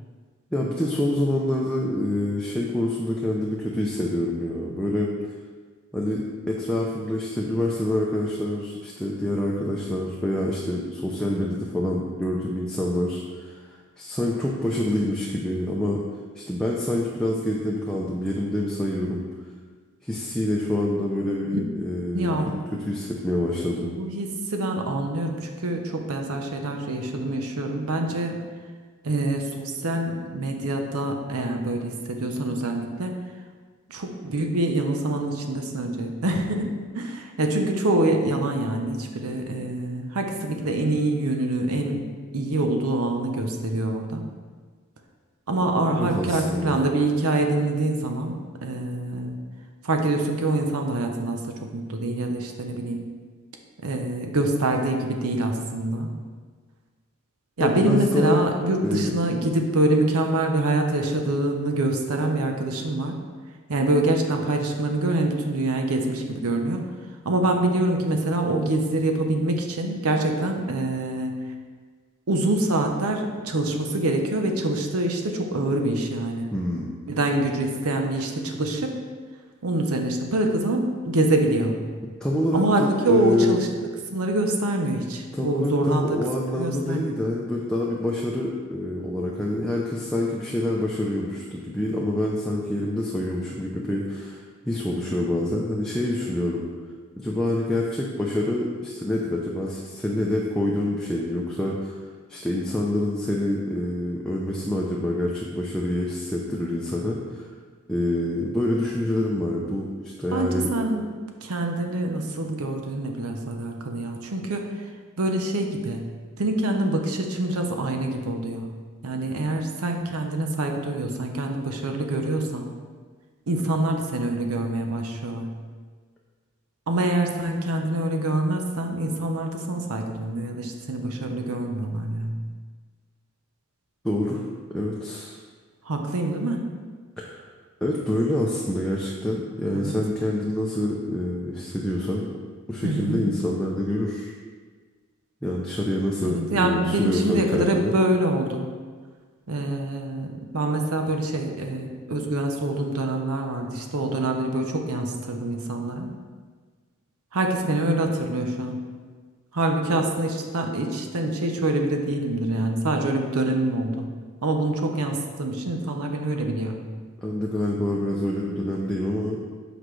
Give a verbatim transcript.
Ya bir de son zamanlarda e, şey konusunda kendimi kötü hissediyorum ya. Böyle hani etrafımda işte üniversitede arkadaşlar, işte diğer arkadaşlar veya işte sosyal medyada falan gördüğüm insanlar sanki çok başarılıymış gibi ama işte ben sanki biraz geride mi kaldım, yerimde mi sayıyorum hissiyle şu anda böyle bir Ya, e, kötü hissetmeye başladım. bu hissi ben anlıyorum çünkü çok benzer şeyler yaşadım, yaşıyorum. Bence e, sosyal medyada eğer böyle hissediyorsan özellikle çok büyük bir yanılsamanın içindesin öncelikle. Ya çünkü çoğu yalan yani, hiçbiri. E, herkes tabii ki de en iyi yönünü, en iyi olduğu anı gösteriyor orada. Ama ar- Evet halbuki arka aslında. planda bir hikaye dinlediğin zaman e, fark ediyorsun ki o insan da hayatında aslında çok mutlu değil, ya da işte ne bileyim e, gösterdiği gibi değil aslında. Ya benim Ben sana mesela e, yurt dışına gidip böyle mükemmel bir hayat yaşadığını gösteren bir arkadaşım var. Yani böyle gerçekten paylaşımlarını gör, hani bütün dünyayı gezmiş gibi görünüyor. Ama ben biliyorum ki mesela o gezileri yapabilmek için gerçekten e, uzun saatler çalışması gerekiyor ve çalıştığı işte çok ağır bir iş yani. hmm, Beden gücü isteyen bir işte çalışıp onun üzerine işte para kazanıp gezebiliyor. tam Ama olarak da halbuki o, o e, çalıştığı kısımları göstermiyor hiç. tam O olarak tam da zorlandığı o kısımları anlamda değil göstermiyor. de böyle daha bir başarı e, olarak hani herkes sanki bir şeyler başarıyormuştu gibi ama ben sanki yerimde sayıyormuşum gibi bir his oluşuyor bazen. Hani şey düşünüyorum. Acaba hani gerçek başarı işte nedir acaba? Senin hedef koyduğun bir şey mi? Yoksa işte insanların seni e, övmesi mi acaba gerçek başarıyı hissettirir insana? E, Böyle düşüncelerim var. Bu işte Bence yani sen kendini nasıl gördüğünle biraz alakalı ya. Çünkü böyle şey gibi, senin kendine bakış açın biraz ayna gibi oluyor. Yani eğer sen kendine saygı duyuyorsan, kendini başarılı görüyorsan, insanlar da seni öyle görmeye başlıyorlar. Ama eğer sen kendini öyle görmezsen, insanlar da sana saygı duymuyor ya da işte seni başarılı görmüyorlar yani. doğru. Evet. Haklıyım değil mi? Evet böyle aslında gerçekten. Yani Evet. sen kendini nasıl e, hissediyorsan o Hı hı. şekilde insanlar da görür. Yani dışarıya nasıl Evet. e, Yani benim sunuyorsan şimdiye kadar hep kendini. böyle oldu. Ee, ben mesela böyle şey e, özgüvensiz olduğum dönemler vardı. İşte o dönemleri böyle çok yansıtırdım insanlara. Herkes beni öyle hatırlıyor şu an. Halbuki aslında içten, içten içe hiç öyle biri değilimdir yani. Sadece öyle bir dönemim oldu. Ama bunu çok yansıttığım için insanlar beni öyle biliyor. Ben de galiba biraz öyle bir dönemdeyim ama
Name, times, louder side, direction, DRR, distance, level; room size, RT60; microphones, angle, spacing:
voice 1, 0.5-5.1 5.9-16.0 16.4-19.3 20.0-22.3 22.8-23.9 45.9-46.8 57.6-58.4 58.8-59.1 76.5-76.9 82.2-83.6 85.3-96.6 97.2-102.0 102.3-107.4 107.9-110.7 134.0-134.4 134.7-135.4 137.2-137.4 137.8-142.4 142.7-144.3 145.4-148.0 167.2-169.4, left 1 dB, 5° left, -4 dB, 0.5 m, -26 dB
voice 2, 22.1-22.6 23.8-28.4 29.0-33.2 33.9-42.0 42.3-44.3 45.5-49.4 49.8-53.0 53.8-56.1 57.6-63.2 63.7-66.9 67.2-71.4 72.3-76.5 77.1-79.0 79.6-81.8 82.5-83.7 84.1-86.2 86.5-87.1 110.3-111.1 111.4-114.7 115.2-116.1 116.4-118.7 119.0-122.7 123.5-125.5 126.9-132.4 135.8-136.7 139.7-139.9 142.8-143.4 146.2-148.7 149.5-156.1 157.3-158.8 159.5-164.0 164.4-166.8, right 2 dB, 85° right, 3 dB, 0.8 m, -25 dB
8.0 x 5.0 x 3.2 m, 1.5 s
head